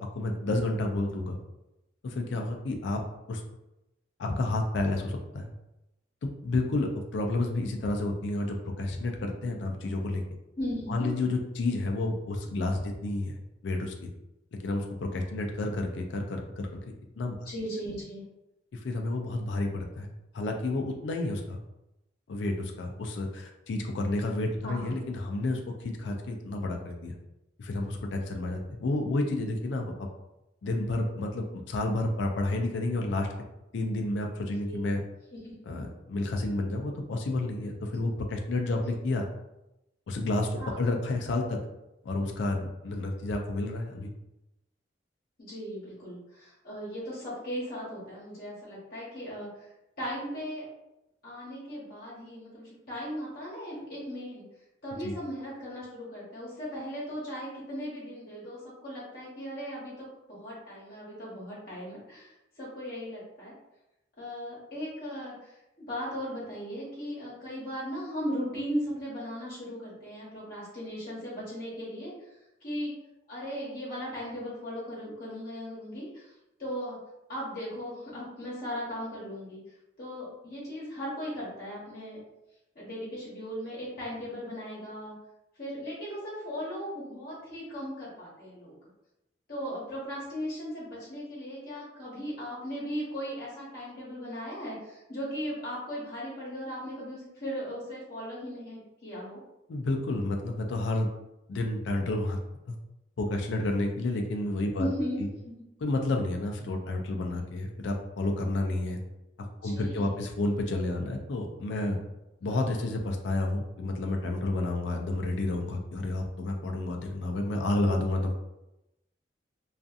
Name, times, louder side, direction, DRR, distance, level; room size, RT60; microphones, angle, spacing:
voice 1, 0.1-1.4 2.0-3.0 3.3-3.4 4.2-5.5 6.2-10.2 10.9-13.4 13.6-14.1 14.6-16.8 17.2-17.4 18.7-20.1 20.3-21.6 22.3-27.1 27.6-30.1 30.6-33.3 33.7-35.0 35.7-39.3 40.1-41.6 42.0-44.1 55.0-55.1 99.7-101.1 101.5-102.4 102.7-102.8 103.2-104.9 105.2-105.3 105.8-109.0 109.4-112.0 112.4-118.3, left 2 dB, 75° left, 2 dB, 0.4 m, -30 dB
voice 2, 10.6-11.1 17.4-18.2 24.6-24.9 34.6-34.9 35.4-35.5 40.6-40.8 45.4-49.5 50.0-50.6 51.2-54.4 54.8-62.3 62.6-63.5 64.2-72.1 72.6-72.9 73.3-76.3 76.6-77.0 77.3-79.6 80.0-82.2 82.7-85.1 85.6-88.8 89.5-99.4 104.8-105.5 109.6-110.2 112.7-112.9, equal, 55° left, -8 dB, 0.9 m, -37 dB
2.6 x 2.4 x 2.4 m, 0.91 s
head